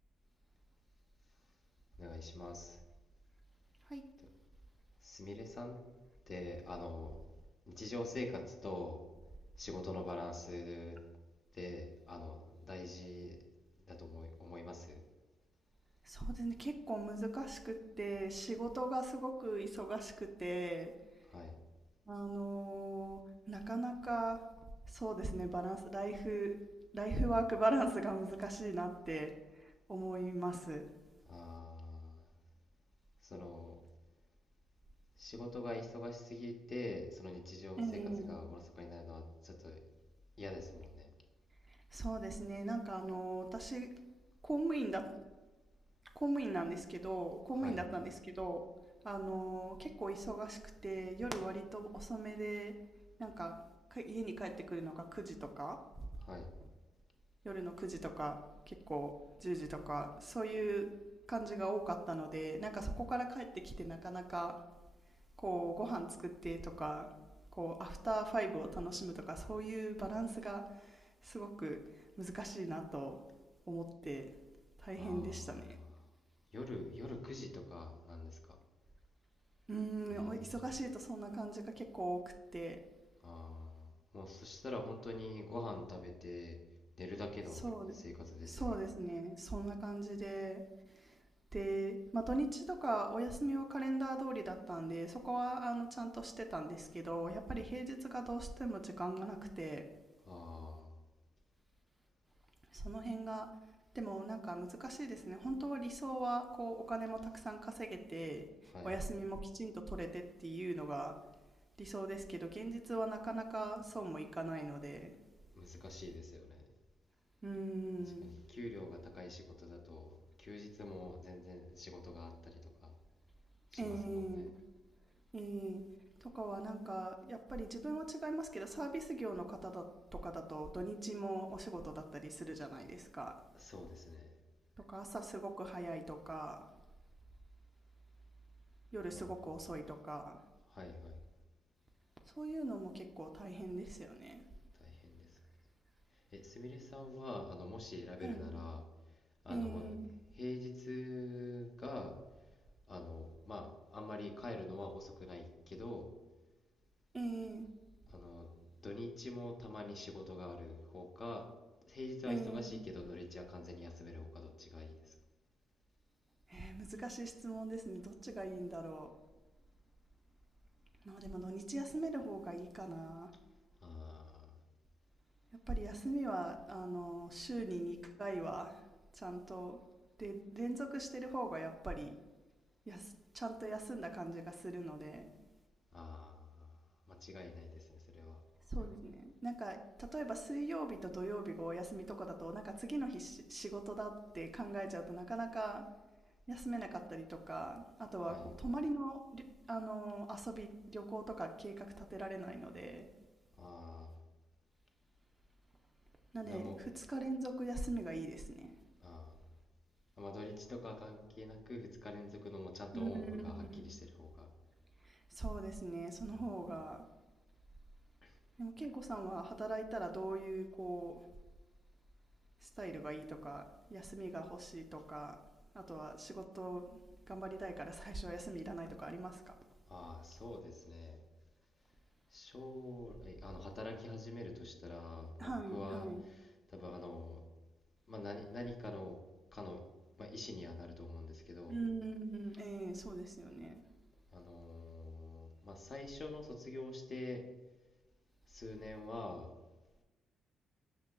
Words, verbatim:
お願いします。はい。すみれさんってあの日常生活と仕事のバランスであの大事だと思い、思います。そうですね、結構難しくって仕事がすごく忙しくて、はい。あのーなかなかそうですね、バランスライフライフワークバランスが難しいなって思います。あーその仕事が忙しすぎてその日常生活がおろそかになるのはちょっと嫌ですもんね。そうですね、なんかあの私公務員だ公務員なんですけど公務はい。員だったんですけど、あの結構忙しくて夜割と遅めでなんかか家に帰ってくるのがくじとか、はい。夜のくじとか結構じゅうじとかそういう感じが多かったので、なんかそこから帰ってきてなかなかこうご飯作ってとかこうアフターファイブを楽しむとかそういうバランスがすごく難しいなと思って大変でしたね。あ夜夜くじとかなんですか？うーん、お忙しいとそんな感じが結構多くて。ああ、もうそしたら本当にご飯食べて寝るだけのそうで生活ですね。そうですね、そんな感じで、で、まあ、土日とかお休みはカレンダー通りだったんでそこはあのちゃんとしてたんですけど、やっぱり平日がどうしても時間がなくて、あその辺がでもなんか難しいですね。本当は理想はこうお金もたくさん稼げてあ、はい。お休みもきちんと取れてっていうのが理想ですけど、現実はなかなかそうもいかないので。難しいですよね。うー確かん。に給料が高い仕事だと休日も全然仕事があったりとかえしますもんね。ーえーとかはなんかやっぱり自分は違いますけど、サービス業の方だとかだと土日もお仕事だったりするじゃないですか。そうですね。とか朝すごく早いとか夜すごく遅いとかはいはい。そういうのも結構大変ですよね。大変です。え、すみれさんはあのもし選べるならあのええ平日があのまああんまり帰るのは遅くないけどええあの土日もたまに仕事がある方か、平日は忙しいけええど土日は完全に休める方か、どっちがいいですか？えー難しい質問ですね。どっちがいいんだろう。まあでも土日休める方がいいかな。あやっぱり休みはあの週ににかいはちゃんとで連続してる方がやっぱりやすちゃんと休んだ感じがするので。ああー、間違いないですね、それは。そうですね、なんか例えば水曜日と土曜日がお休みとかだとなんか次の日し仕事だって考えちゃうとなかなか休めなかったりとか、あとははい。こう泊まりの、りあの遊び旅行とか計画立てられないので、あなのあ、いやでもうふつか連続休みがいいですね。ああ、まあ土日とか関係なくふつか連続のもちゃんうとオンオフがはっきりんしてる方が。そうですね、その方が。でも恵子さんは働いたらどういうこうスタイルがいいとか休みが欲しいとか、あとは仕事頑張りたいから最初は休みいらないとかありますか？ああ、そうですね。将来、あの、働き始めるとしたら、はい僕は、はい多分あの、まあ、何、何かの、かの、まあ、意思にはなると思うんですけど、うんうんうんええそうですよね。あのーまあ、最初の卒業して数年は、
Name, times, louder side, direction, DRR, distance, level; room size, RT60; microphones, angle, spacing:
voice 1, 2.0-2.8 4.2-4.3 5.0-5.8 6.3-7.2 7.7-9.0 9.6-11.0 11.5-13.4 13.7-15.0 21.3-21.5 31.2-32.3 33.2-33.8 35.2-38.0 38.3-39.8 40.4-41.1 47.6-47.8 56.2-56.5 75.0-76.0 76.5-78.6 80.1-80.8 83.2-86.6 87.0-87.7 87.9-88.8 100.3-100.9 108.7-108.9 115.5-116.6 118.2-122.9 123.7-124.5 133.5-134.3 139.1-139.4 140.7-141.2 144.7-145.3 146.3-148.8 149.4-149.9 150.3-152.1 152.9-156.1 158.1-158.5 158.8-161.5 161.9-165.2 173.8-174.6 185.9-186.8 187.1-188.4 198.3-198.5 203.6-204.1 206.4-206.9 209.0-209.4 210.2-214.5 216.3-216.4 218.2-218.3 229.9-231.2 232.3-237.4 238.1-239.2 239.5-239.8 240.2-241.8 244.3-247.4 248.5-249.5, left 2 dB, 40° left, 3 dB, 0.6 m, -46 dB
voice 2, 16.0-20.9 22.1-23.2 23.5-24.4 24.9-26.6 26.9-30.9 37.8-38.3 41.7-43.9 44.4-45.2 46.2-48.6 49.0-52.7 53.2-53.6 53.9-56.1 57.4-58.4 58.7-59.1 59.4-60.9 61.3-64.6 65.4-67.1 67.5-73.2 73.7-74.3 74.8-75.8 79.7-82.2 82.5-82.8 87.6-87.9 88.5-90.6 90.9-91.2 91.5-99.8 102.7-103.5 103.9-111.1 111.8-115.1 117.4-118.3 123.8-124.5 125.3-125.8 126.2-133.3 134.9-136.6 138.9-140.4 142.4-144.4 148.2-148.5 149.5-150.1 157.1-157.7 162.3-162.8 166.5-169.1 171.0-173.3 175.7-178.8 179.1-179.8 180.2-182.2 182.9-185.3 188.7-195.8 196.5-203.1 206.3-208.7 212.9-213.8 215.0-217.0 218.6-221.2 222.6-223.6 223.9-225.4 225.7-227.0 227.3-229.5 235.4-236.2 241.7-243.8, right 2 dB, 20° right, 4 dB, 0.4 m, -41 dB
5.9 x 2.9 x 2.2 m, 1.2 s
cardioid pair, 90°, 0 cm